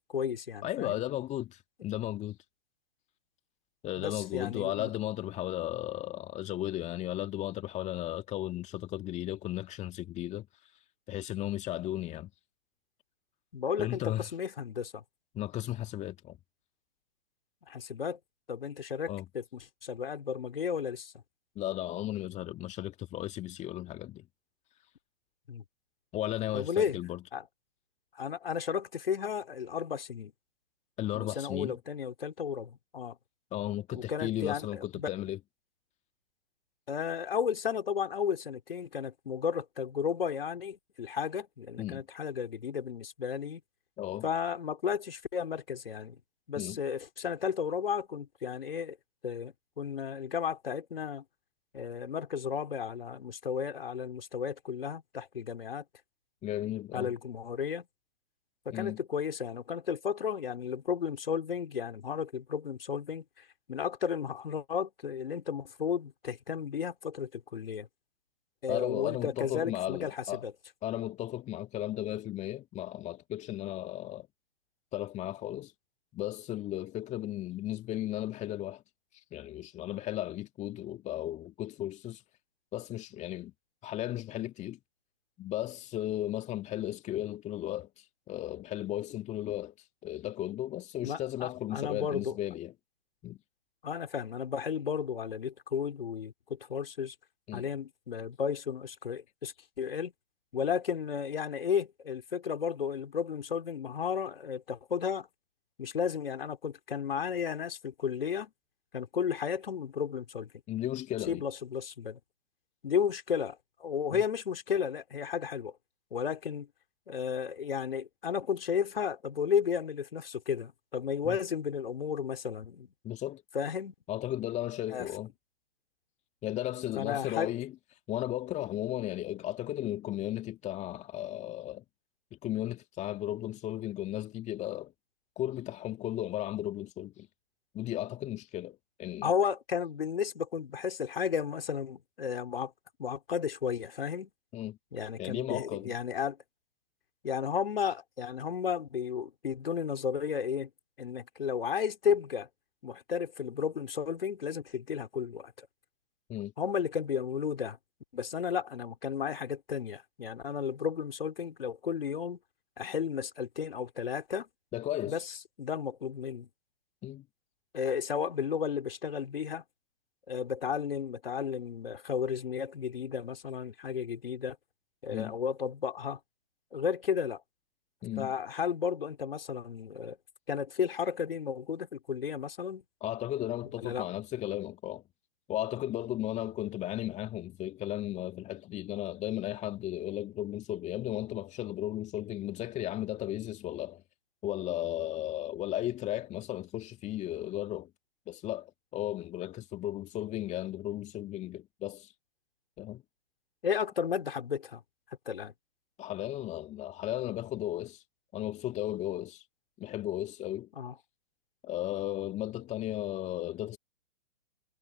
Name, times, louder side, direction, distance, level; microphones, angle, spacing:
voice 1, 0.1-1.0 4.0-4.9 13.5-15.0 17.7-18.2 18.5-21.1 25.5-25.6 26.5-27.0 27.3-27.4 28.2-30.3 31.1-33.2 33.9-35.1 36.9-43.6 44.2-46.2 46.5-49.0 49.2-51.2 51.7-55.8 56.9-57.9 58.6-67.9 68.6-70.5 91.0-92.4 93.8-97.1 97.5-100.1 100.5-105.3 105.8-108.5 108.9-110.5 111.3-112.2 112.8-115.7 116.1-116.7 117.1-122.9 123.5-123.9 124.9-125.1 127.0-127.5 139.2-142.7 143.0-144.3 144.9-146.4 147.2-150.7 151.0-152.5 152.8-155.7 156.6-157.8 158.1-162.4 162.8-164.5 165.0-166.5 167.7-169.6 170.3-174.6 175.0-176.2 176.7-177.4 178.2-180.2 180.5-182.8 183.8-184.1 203.6-204.8 205.3-205.5 210.8-210.9, left 7 dB, 70° left, 4.3 m, -33 dB
voice 2, 0.6-2.4 3.8-10.5 11.1-12.3 13.8-14.3 15.3-16.4 19.1-19.3 21.6-24.2 26.1-27.2 31.0-31.8 33.5-35.4 41.8-42.0 44.0-44.3 46.6-46.8 56.4-57.1 58.7-59.0 68.7-70.4 70.8-74.3 74.9-75.7 76.1-78.8 79.3-82.2 82.7-83.5 83.8-84.8 85.4-87.9 88.3-89.7 90.0-92.7 93.2-93.4 97.5-97.7 110.7-111.4 121.2-121.4 123.0-123.4 124.1-125.3 126.4-127.7 128.1-131.8 132.4-134.9 135.4-137.3 137.7-139.3 144.5-144.8 145.2-145.9 156.3-156.5 164.7-165.2 167.0-167.2 175.1-175.4 178.0-178.3 183.0-185.0 185.5-194.0 194.4-197.9 198.3-202.1 202.8-203.0 206.0-208.0 208.3-209.4 209.8-210.7 211.6-213.8, left 13 dB, 25° left, 2.3 m, -35 dB
figure-of-eight pair, 120°, 30 cm